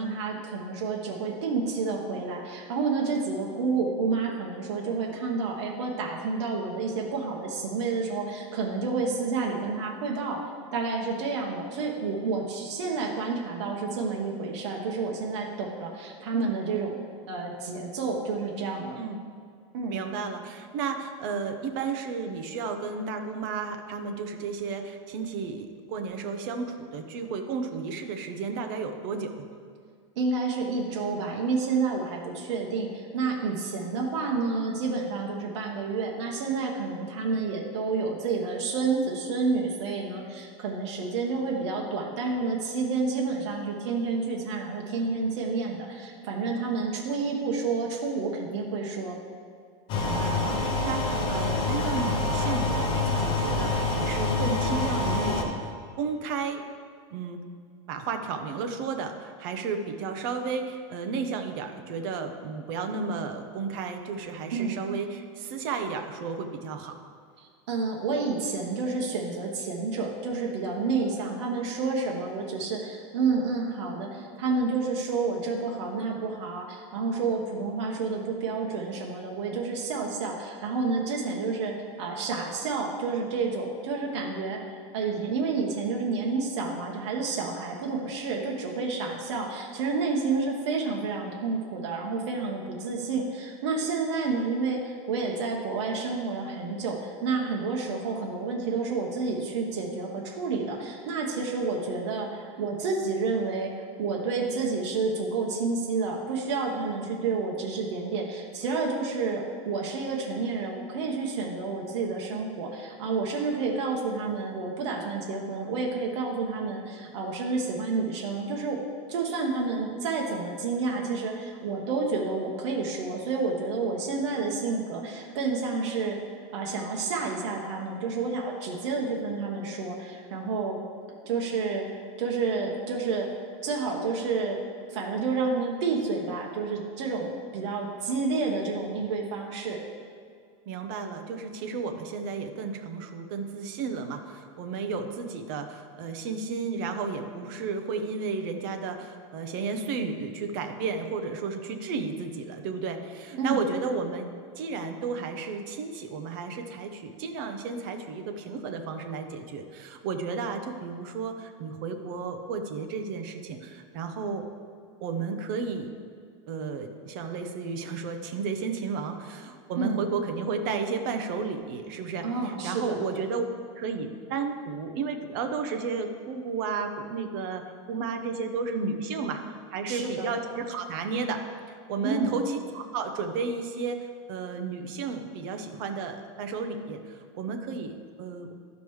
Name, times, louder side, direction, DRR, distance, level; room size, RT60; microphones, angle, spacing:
voice 1, 0.0-10.4 10.7-16.9 17.3-19.0 19.7-20.0 30.2-49.2 64.5-64.8 67.4-103.7 104.0-118.8 119.1-126.2 126.5-130.8 131.2-131.9 132.2-133.3 133.6-134.6 134.9-139.8 153.4-153.6 169.8-170.0 172.2-173.0 179.9-180.3 182.0-182.4, right 4 dB, 75° right, -1 dB, 1.1 m, -29 dB
voice 2, 19.9-29.5 49.9-56.7 57.1-57.4 57.9-67.0 140.7-154.3 154.6-164.4 165.0-165.9 166.5-173.4 173.7-181.4 181.9-188.5, right 5 dB, 50° right, 6 dB, 0.7 m, -33 dB
sound 1, 49.9-55.4, left 3 dB, 35° left, 0.9 m, -26 dB
12.5 x 5.2 x 3.1 m, 2.1 s
supercardioid pair, 170°, 15 cm